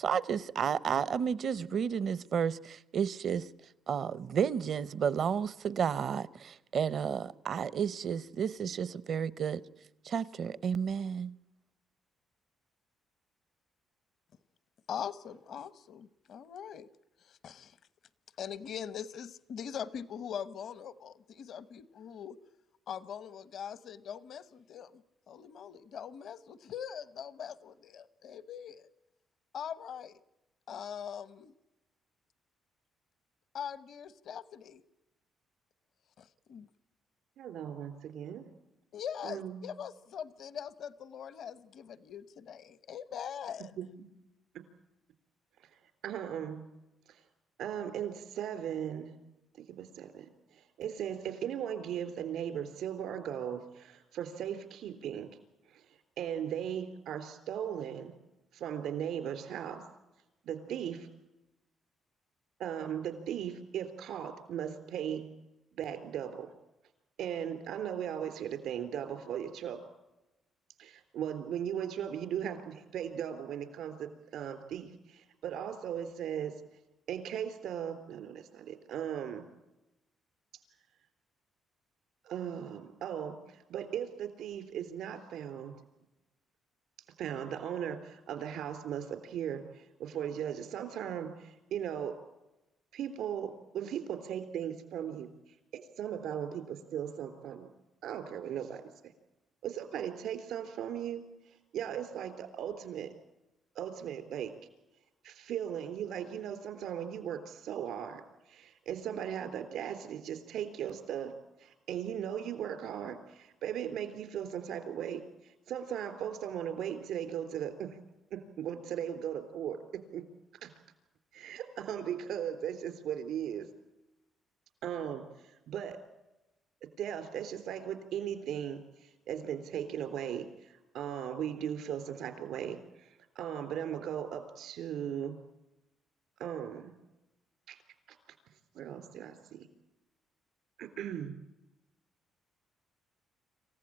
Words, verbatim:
So I just, I, I, I mean, just reading this verse, it's just uh, vengeance belongs to God. And uh, I, it's just, this is just a very good chapter. Amen. Awesome, awesome. All right. And again, this is these are people who are vulnerable. These are people who are vulnerable. God said, don't mess with them. Holy moly, don't mess with them. Don't mess with them. Amen. All right. Um, our dear Stephanie. Hello once again. Yes, um, give us something else that the Lord has given you today. Amen. um, um, in seven, I think it was seven, it says, if anyone gives a neighbor silver or gold for safekeeping, and they are stolen from the neighbor's house, the thief, um, the thief, if caught, must pay back double. And I know we always hear the thing, double for your trouble. Well, when you're in trouble, you do have to pay double when it comes to um, thief. But also it says, in case the, no, no, that's not it. Um, um, oh, but if the thief is not found, found, the owner of the house must appear before the judges. Sometimes, you know, people, when people take things from you, it's something about when people steal something from you. I don't care what nobody says. When somebody takes something from you, y'all, it's like the ultimate, ultimate, like, feeling. You like, you know, sometimes when you work so hard and somebody have the audacity to just take your stuff and you know you work hard, baby, it make you feel some type of way. Sometimes folks don't want to wait till they go to the, till they go to court. um, because that's just what it is. Um, but theft, that's just like with anything that's been taken away, um, we do feel some type of way. Um, but I'm gonna go up to, um, where else did I see?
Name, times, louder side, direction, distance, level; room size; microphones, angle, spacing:
voice 1, 0.0-3.4 3.9-9.6 10.0-11.3, right 7 dB, 60° right, 0.7 m, -32 dB
voice 2, 14.9-16.9 17.2-17.8 18.4-22.4 22.9-28.9 29.5-30.2 30.7-31.5 33.5-34.8 36.2-36.7 38.9-43.7, left 8 dB, 65° left, 0.9 m, -42 dB
voice 3, 37.4-38.4 39.2-39.6 43.8-43.9 44.5-44.6 46.0-46.6 47.1-47.2 47.6-49.1 49.6-50.3 50.5-55.3 55.7-55.8 56.2-58.1 58.5-59.8 60.4-61.1 62.6-65.3 65.8-66.5 67.2-69.8 70.8-76.6 77.1-79.4 82.2-85.7 87.2-92.2 92.9-95.3 95.7-97.7 98.0-98.8 99.6-103.1 103.7-104.5 105.2-108.2 108.5-111.3 111.6-115.2 115.7-118.0 118.3-120.3 120.6-120.7 121.3-123.7 124.8-125.2 125.7-126.0 127.0-133.1 133.3-135.4 136.4-136.9 137.7-137.8 138.7-139.7 140.8-141.4, right 9 dB, 85° right, 3.4 m, -38 dB
27.0 x 15.5 x 8.8 m
cardioid pair, 90°, 0 cm